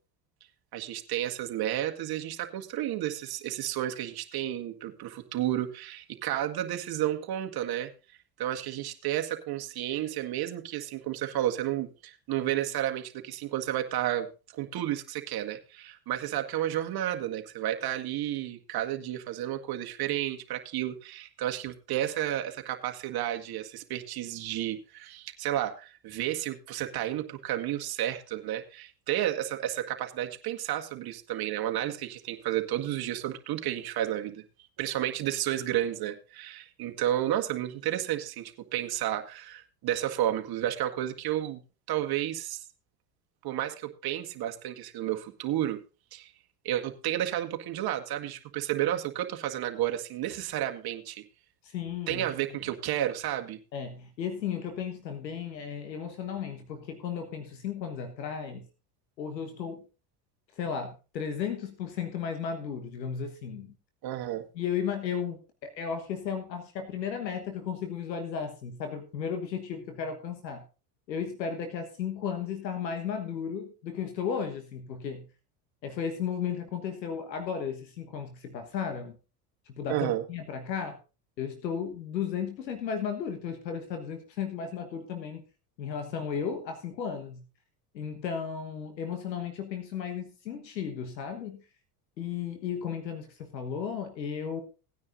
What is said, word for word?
A gente tem essas metas e a gente está construindo esses, esses sonhos que a gente tem para o futuro. E cada decisão conta, né? Então acho que a gente ter essa consciência, mesmo que assim, como você falou, você não, não vê necessariamente daqui cinco anos você vai estar com tudo isso que você quer, né? Mas você sabe que é uma jornada, né? Que você vai estar ali cada dia fazendo uma coisa diferente para aquilo. Então acho que ter essa, essa capacidade, essa expertise de, sei lá, ver se você está indo para o caminho certo, né? Ter essa, essa capacidade de pensar sobre isso também, né? Uma análise que a gente tem que fazer todos os dias sobre tudo que a gente faz na vida. Principalmente decisões grandes, né? Então, nossa, é muito interessante, assim, tipo, pensar dessa forma. Inclusive, acho que é uma coisa que eu, talvez, por mais que eu pense bastante, assim, no meu futuro, eu tenha deixado um pouquinho de lado, sabe? Tipo, perceber, nossa, o que eu tô fazendo agora, assim, necessariamente tem a Sim. ver com o que eu quero, sabe? É, e assim, o que eu penso também é emocionalmente, porque quando eu penso cinco anos atrás, hoje eu estou, sei lá, trezentos por cento mais maduro, digamos assim. Aham. E eu, ima- eu, eu acho que essa é, um- acho que é a primeira meta que eu consigo visualizar, assim, sabe? O primeiro objetivo que eu quero alcançar. Eu espero daqui a cinco anos estar mais maduro do que eu estou hoje, assim, porque é, foi esse movimento que aconteceu agora, esses cinco anos que se passaram, tipo, da Aham. pandemia pra cá, eu estou duzentos por cento mais maduro, então eu espero estar duzentos por cento mais maduro também em relação a eu a cinco anos. Então, emocionalmente eu penso mais nesse sentido, sabe? E, e comentando isso que você falou, eu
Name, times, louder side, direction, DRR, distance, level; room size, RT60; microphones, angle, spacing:
voice 1, 0.7-7.9 8.4-14.3 14.6-34.4 34.8-41.6 41.9-42.6 43.4-45.8 46.1-46.3 46.6-51.2 52.1-53.6 64.0-64.4 79.9-80.2, right 12 dB, 45° right, 5 dB, 1.7 m, -31 dB
voice 2, 51.6-52.2 53.7-58.6 59.2-59.8 60.6-63.7 64.5-70.6 71.1-75.3 75.8-79.2 79.7-81.0 81.4-85.4 85.8-87.4 87.9-91.6 92.2-94.6, left 7 dB, 90° left, 6 dB, 1.5 m, -34 dB
18.5 x 9.6 x 2.6 m, 0.32 s
hypercardioid pair, 80°, 49 cm